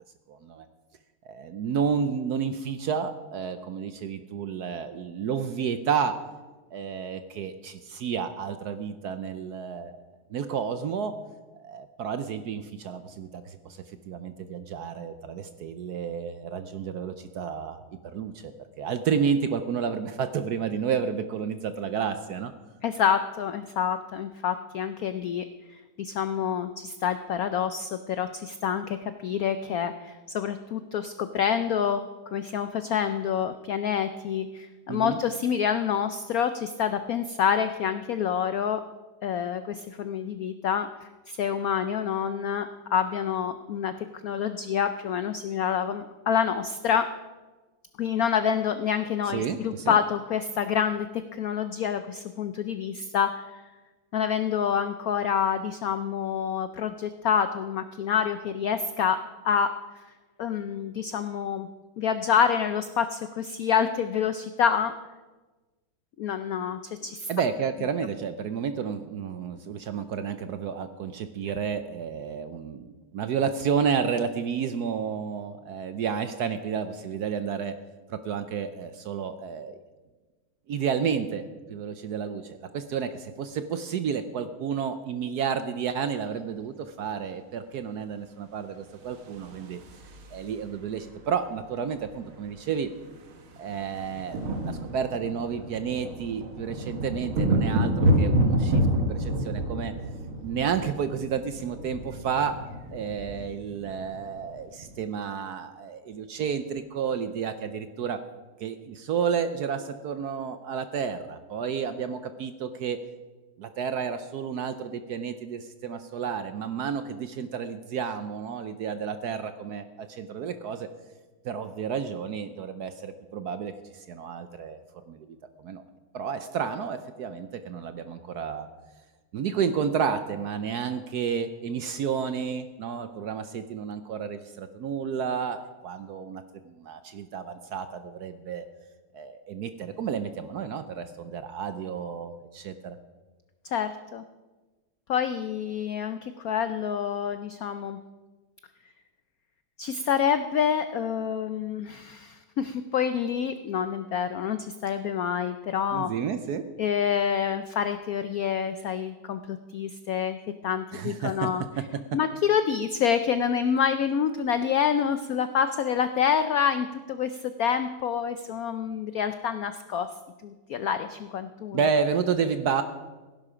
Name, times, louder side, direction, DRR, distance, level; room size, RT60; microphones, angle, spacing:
voice 1, 0.3-0.7 1.2-6.2 6.7-10.0 10.3-11.1 11.6-17.8 18.0-22.5 34.9-35.2 49.3-50.0 67.3-77.8 78.1-79.8 80.7-89.8 90.3-92.9 93.6-99.9 100.4-102.6 102.9-108.2 108.6-113.0 113.6-120.9 121.4-124.8 125.1-125.4 125.6-125.8 126.1-128.7 129.3-138.7 139.1-143.0 155.9-156.7 160.9-162.2 171.7-172.8, right 7 dB, 65° right, 10 dB, 1.0 m, -31 dB
voice 2, 22.8-25.4 25.7-32.0 32.3-38.8 39.2-43.9 44.2-47.1 48.0-51.1 51.3-53.4 54.1-59.2 59.4-59.7 60.4-61.7 62.0-64.9 66.2-67.3 143.7-144.2 145.1-148.0 149.8-156.1 156.8-161.6 162.1-170.1 170.4-171.8, left 8 dB, 90° left, 11 dB, 0.7 m, -27 dB
sound 1, 89.1-90.7 92.0-92.1 92.3-92.5 92.8-104.9, right 1 dB, 85° right, 2.2 m, -28 dB
16.5 x 10.5 x 5.0 m, 1.2 s
omnidirectional pair, 2.2 m